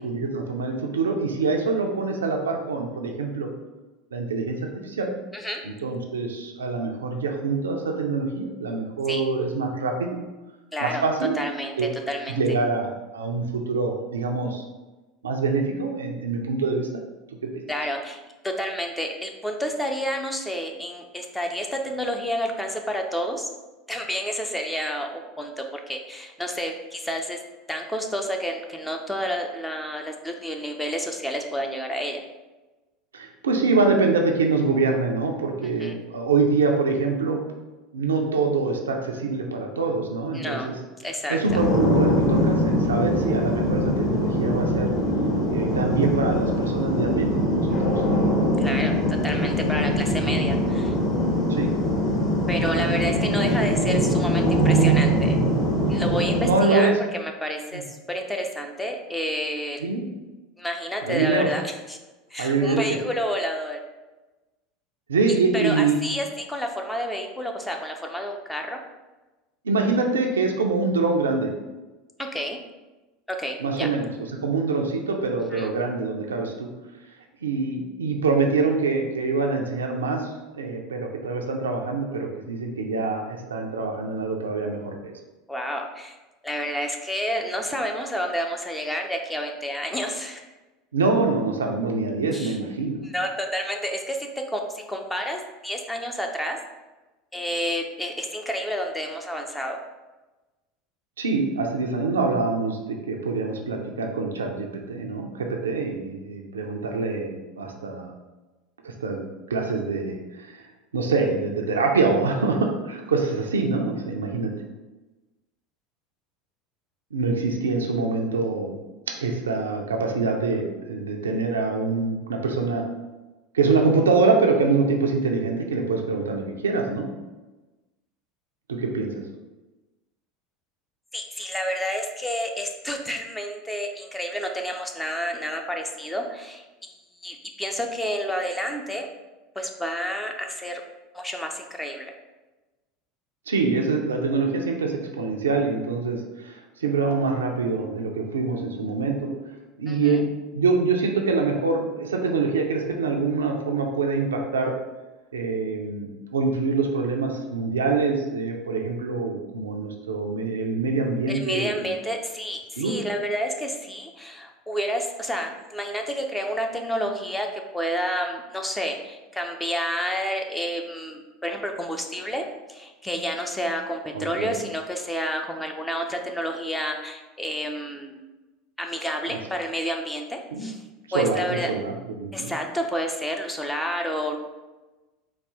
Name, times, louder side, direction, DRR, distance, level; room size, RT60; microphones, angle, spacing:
voice 1, 0.0-3.5 4.1-5.1 5.6-10.2 10.8-11.4 11.8-11.9 12.3-14.6 15.2-17.0 17.4-17.5 33.1-37.4 37.9-40.7 41.3-44.9 45.5-47.9 51.5-51.7 56.4-56.9 57.7-57.8 59.8-60.0 61.0-61.5 62.4-62.8 65.1-66.0 69.6-71.5 73.6-74.1 74.4-76.7 77.4-80.3 80.5-85.1 90.9-93.0 101.2-108.1 108.8-109.2 109.5-110.6 110.9-114.5 117.1-118.7 119.2-122.8 123.5-127.1 128.7-129.1 143.5-149.3 149.8-150.2 150.5-154.7 155.3-161.9 162.8-162.9 174.1-174.6 179.3-179.4 180.5-180.7 181.1-182.5, right 4 dB, 75° right, 3 dB, 0.4 m, -25 dB
voice 2, 10.7-11.0 11.4-11.8 12.1-12.4 17.7-23.5 23.9-27.4 27.7-32.2 35.8-36.0 40.3-40.7 41.0-41.6 48.6-50.9 52.5-55.4 55.9-57.8 58.1-59.8 60.6-62.0 62.3-63.8 65.5-68.8 72.2-72.6 73.4-73.9 75.5-75.7 85.5-86.2 86.4-90.4 92.3-92.6 93.0-96.6 97.3-99.8 131.1-136.9 137.2-139.1 139.6-140.8 141.1-142.1 149.9-150.2 161.3-167.5 167.7-178.2 178.8-180.8 181.1-181.7 182.3-184.4, equal, 5° left, 3 dB, 0.5 m, -30 dB
sound 1, 41.5-56.5, equal, 35° left, 1.4 m, -22 dB
4.0 x 2.3 x 3.5 m, 1.1 s
figure-of-eight pair, 75°, 0 cm